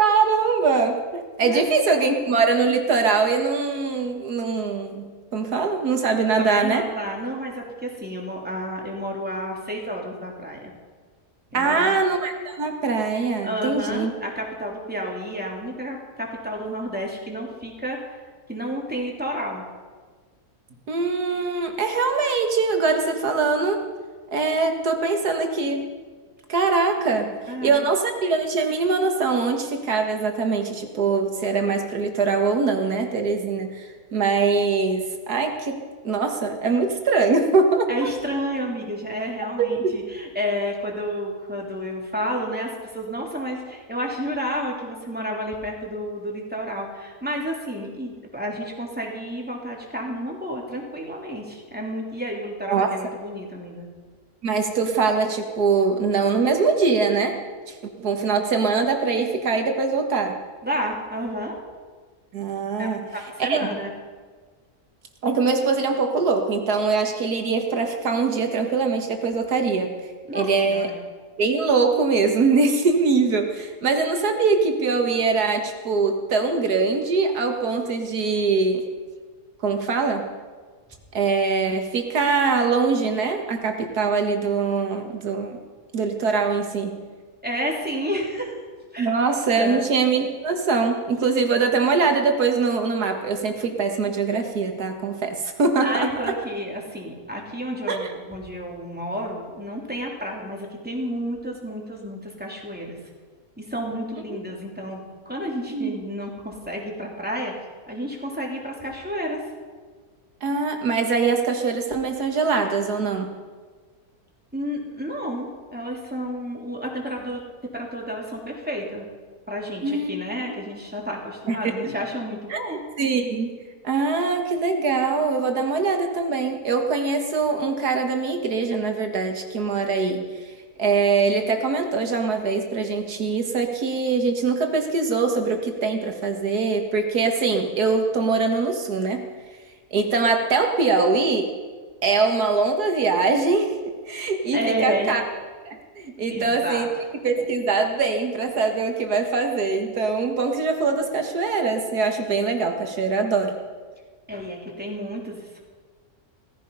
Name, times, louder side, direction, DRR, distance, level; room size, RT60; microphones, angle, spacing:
voice 1, 0.0-6.8 11.5-14.1 20.9-23.8 24.3-25.8 26.5-27.3 27.6-38.1 39.6-40.1 52.7-52.9 54.4-57.4 57.7-60.4 62.3-63.0 63.4-63.7 65.2-69.9 70.3-70.9 71.4-78.8 79.6-80.3 81.1-85.6 85.9-87.0 89.0-96.3 97.9-98.1 105.7-105.9 110.4-113.3 119.8-120.1 121.5-121.6 121.8-121.9 122.5-122.6 123.0-123.6 123.8-130.2 130.8-139.2 139.9-141.5 142.0-143.7 144.1-145.2 145.7-146.9 147.2-153.6, right 4 dB, 90° right, 4 dB, 2.1 m, -22 dB
voice 2, 6.2-10.7 11.5-12.0 13.4-18.0 18.5-19.6 27.1-27.9 37.9-53.9 60.6-61.6 62.8-63.9 70.3-70.9 87.4-88.6 88.9-89.1 89.5-89.9 95.8-103.0 103.6-107.5 107.9-109.4 114.5-117.4 117.7-119.1 119.5-122.8 144.5-145.2 146.3-146.8 154.3-155.6, equal, 5° right, -2 dB, 3.1 m, -31 dB
17.5 x 14.5 x 5.4 m, 1.5 s
omnidirectional pair, 1.6 m